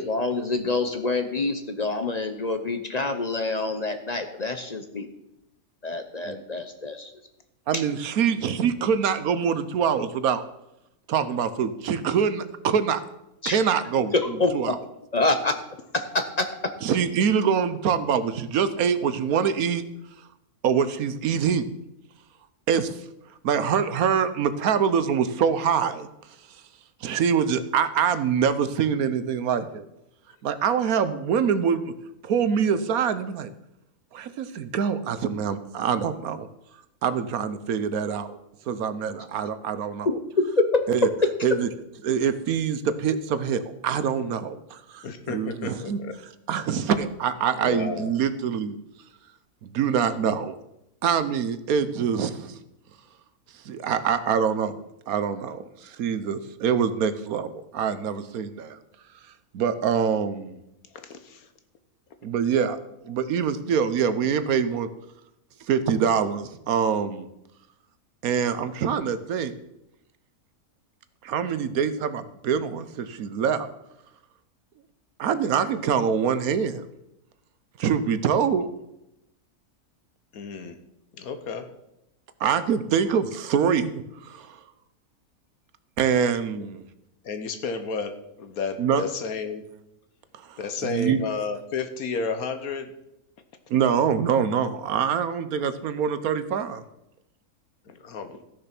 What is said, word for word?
As long as it goes to where it needs to go, I'm gonna enjoy Beach Cabaret on that night. But that's just me. That that that's that's just me. I mean, she she could not go more than two hours without talking about food. She could could not cannot go more than two hours. She's either gonna talk about what she just ate, what she want to eat, or what she's eating. It's like her her metabolism was so high. She was just I, I've never seen anything like it. Like, I would have women would pull me aside and be like, where does it go? I said, ma'am, I don't know. I've been trying to figure that out since I met her. I don't, I don't know. it, it, it feeds the pits of hell. I don't know. I, said, I, I, I literally do not know. I mean, it just, I, I, I don't know. I don't know. She just, it was next level. I had never seen that. But um, but yeah, but even still, yeah, we ain't paid more fifty dollars. Um, and I'm trying to think, how many dates have I been on since she left? I think I can count on one hand. Truth be told. Mm, okay. I can think of three. And and you spent what? That, no. that same, that same uh, fifty or a hundred? No, no, no. I don't think I spent more than thirty-five. Um,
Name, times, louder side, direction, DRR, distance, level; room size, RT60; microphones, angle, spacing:
voice 1, 0.0-5.1 5.8-7.1 7.7-7.8 13.4-13.6 14.1-14.7 15.1-15.6 15.9-16.7 40.0-40.8, left 3 dB, 35° left, 7 dB, 0.7 m, -26 dB
voice 2, 7.7-10.4 11.1-13.0 13.4-14.8 16.8-19.8 20.6-21.7 22.7-23.0 23.4-26.1 27.0-29.9 30.4-31.8 32.2-33.5 34.1-36.5 37.0-38.4 38.7-40.1 40.9-41.1 41.4-41.7 42.0-46.0 46.5-48.8 49.6-50.5 51.0-52.5 53.7-54.7 55.1-58.8 59.5-60.6 62.2-62.8 63.0-64.9 65.7-67.3 68.2-69.5 71.2-73.7 75.2-76.8 77.8-78.7 82.4-84.6 86.0-86.8 88.8-89.0 90.5-91.2 93.7-96.8, right 7 dB, 75° right, 12 dB, 1.2 m, -25 dB
voice 3, 45.0-46.2 47.6-48.1 60.9-61.5 80.3-80.8 81.1-81.7 86.6-86.7 87.2-88.1 88.4-89.6 90.6-92.9 97.9-98.4, left 4 dB, 70° left, 9 dB, 1.5 m, -32 dB
14.0 x 6.6 x 5.9 m, 0.86 s
omnidirectional pair, 1.6 m